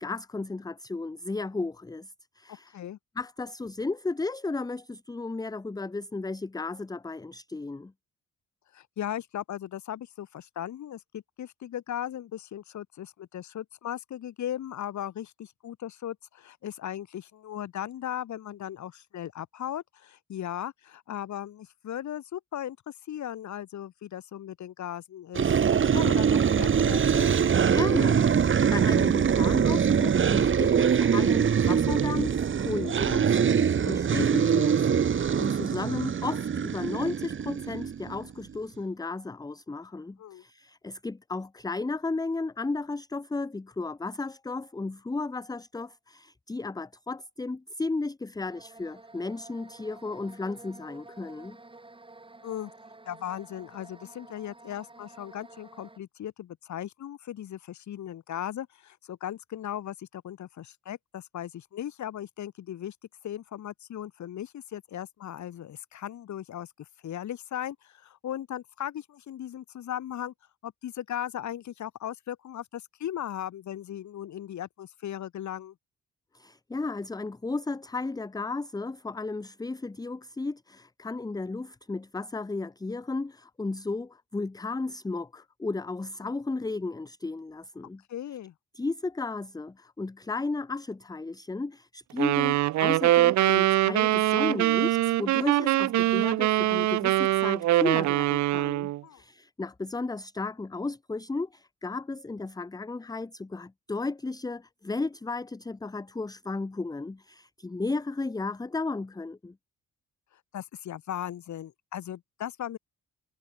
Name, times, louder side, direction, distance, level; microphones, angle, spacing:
voice 1, 0.0-2.8 3.2-7.9 25.9-26.2 27.7-51.6 76.3-88.0 88.7-109.5, left 3 dB, 15° left, 0.9 m, -34 dB
voice 2, 2.5-3.0 8.7-27.3 40.2-40.4 52.4-52.7 53.0-62.9 63.2-70.3 70.6-75.7 88.1-88.5 99.0-99.2 110.3-112.8, left 11 dB, 70° left, 4.6 m, -37 dB
sound 1, 25.3-38.3, right 7 dB, 40° right, 1.6 m, -23 dB
sound 2, 48.4-56.0, right 2 dB, 15° right, 7.4 m, -51 dB
sound 3, 92.2-99.0, right 16 dB, 70° right, 0.6 m, -23 dB
cardioid pair, 90°, 30 cm